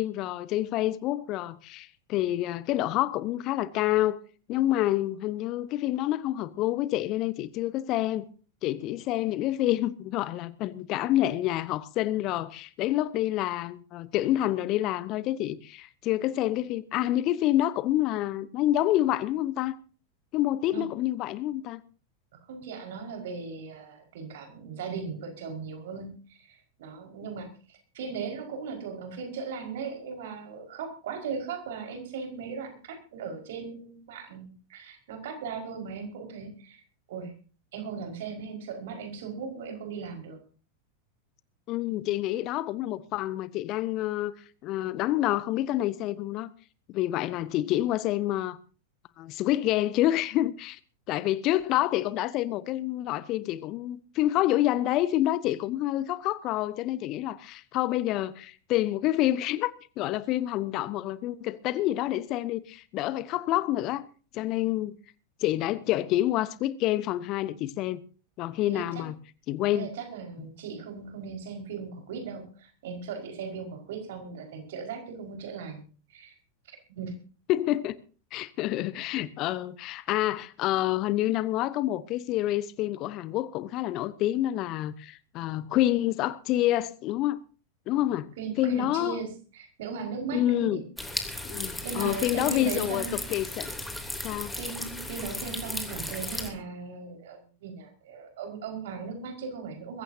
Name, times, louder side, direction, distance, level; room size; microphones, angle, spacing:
voice 1, 0.0-4.2 4.5-8.3 8.6-19.8 20.3-21.8 41.7-44.3 44.6-46.5 46.9-48.6 49.2-50.8 51.1-64.0 64.3-65.0 65.4-68.0 68.4-69.2 69.5-69.9 77.5-78.0 78.3-87.4 87.9-88.3 88.6-89.2 90.3-90.8 91.4-93.7 94.2-94.5, left 14 dB, 40° left, 0.9 m, -28 dB
voice 2, 22.5-36.8 37.1-37.3 37.7-40.4 68.6-69.0 69.7-75.8 76.1-76.4 76.9-77.1 88.4-90.9 91.6-93.1 94.5-100.0, right 5 dB, 55° right, 5.0 m, -38 dB
sound 1, 91.0-96.5, left 1 dB, 5° left, 3.1 m, -35 dB
22.5 x 15.0 x 2.8 m
figure-of-eight pair, 90°, 0 cm